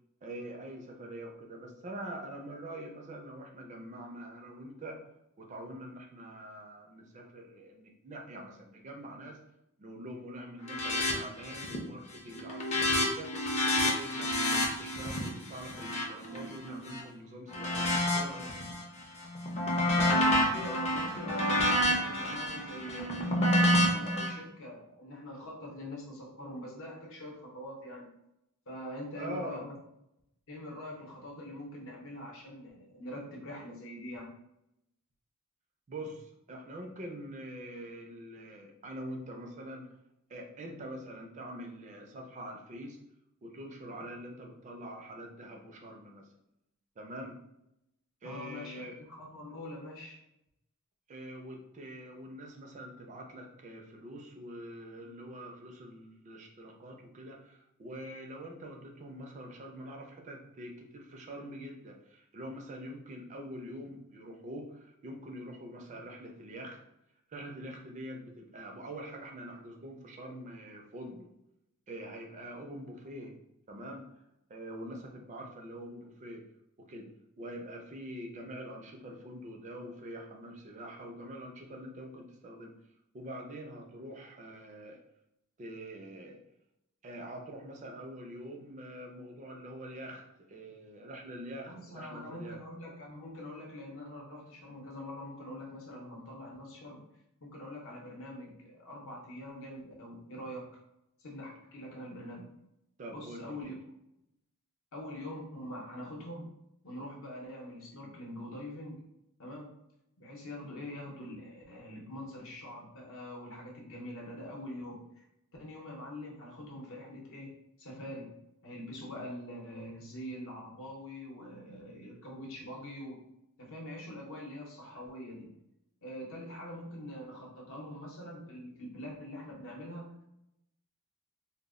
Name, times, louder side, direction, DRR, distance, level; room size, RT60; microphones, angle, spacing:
voice 1, 0.2-5.0 5.4-9.4 9.8-18.5 29.2-29.7 35.9-39.9 40.3-43.0 43.4-46.3 47.0-47.4 48.2-49.0 51.1-66.8 67.3-71.3 71.9-73.4 73.7-74.1 74.5-76.5 76.8-77.1 77.4-82.7 83.1-85.0 85.6-86.4 87.0-92.6 103.0-103.8 119.2-119.3, right 1 dB, 35° right, 2 dB, 0.4 m, -44 dB
sound 1, 10.6-11.1 11.4-11.9 12.2-17.0 17.5-18.8 19.2-24.3, left 1 dB, 30° left, 0.5 m, -29 dB
voice 2, 20.0-28.1 28.7-29.7 30.5-34.3 48.2-50.2 91.7-97.0 97.4-100.8 101.2-102.5 103.1-103.7 104.9-106.5 106.8-109.0 109.4-109.7 110.2-115.3 115.6-117.5 117.8-118.3 118.6-123.2 123.6-125.5 126.0-130.1, left 1 dB, 65° left, -1 dB, 0.7 m, -44 dB
2.1 x 2.0 x 3.5 m, 0.82 s
head